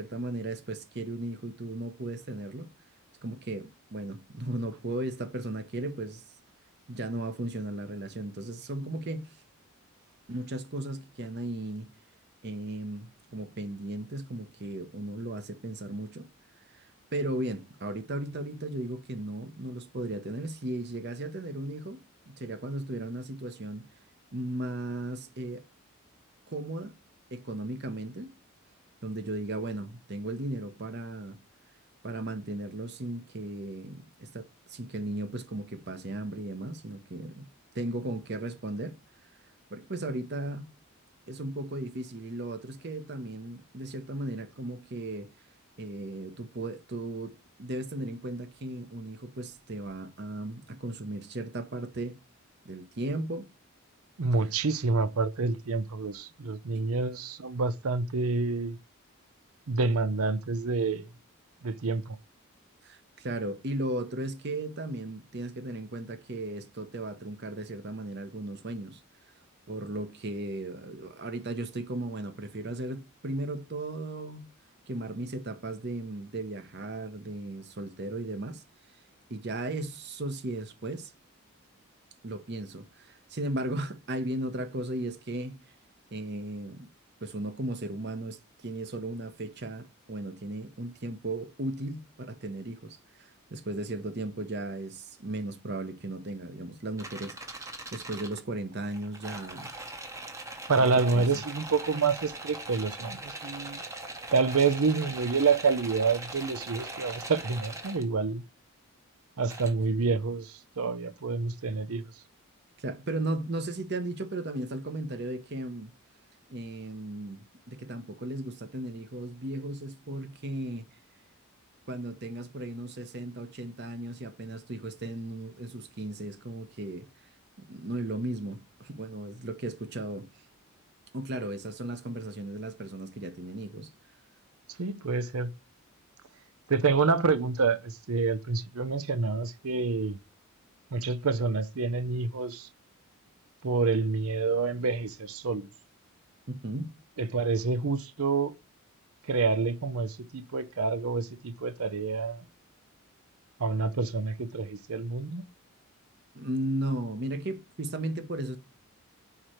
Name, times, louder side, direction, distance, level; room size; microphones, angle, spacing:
voice 1, 0.0-2.7 3.2-6.2 6.9-9.4 10.3-11.9 12.4-16.3 16.7-22.0 22.3-23.9 24.3-25.6 26.5-26.9 27.3-28.3 29.0-31.4 32.0-37.5 37.7-39.0 39.7-40.7 41.3-45.3 45.8-52.2 52.6-53.5 56.4-56.8 62.8-69.0 69.7-74.5 74.9-78.6 79.3-81.1 82.2-85.6 86.1-86.9 87.2-99.7 101.1-101.3 112.8-115.9 116.5-120.8 121.9-127.1 127.6-130.3 131.1-133.9 146.5-147.0 156.3-158.6, right 1 dB, 50° right, 0.9 m, -36 dB
voice 2, 54.2-58.8 59.7-61.1 61.6-62.2 100.7-103.8 104.3-108.4 109.4-112.0 134.8-135.5 136.7-140.2 140.9-142.7 143.6-145.7 147.2-148.5 149.2-152.4 153.6-155.4, right 4 dB, 75° right, 0.6 m, -28 dB
sound 1, 97.0-98.4 98.8-108.0 109.4-109.7, right 2 dB, 15° right, 0.8 m, -41 dB
4.7 x 4.4 x 4.9 m
head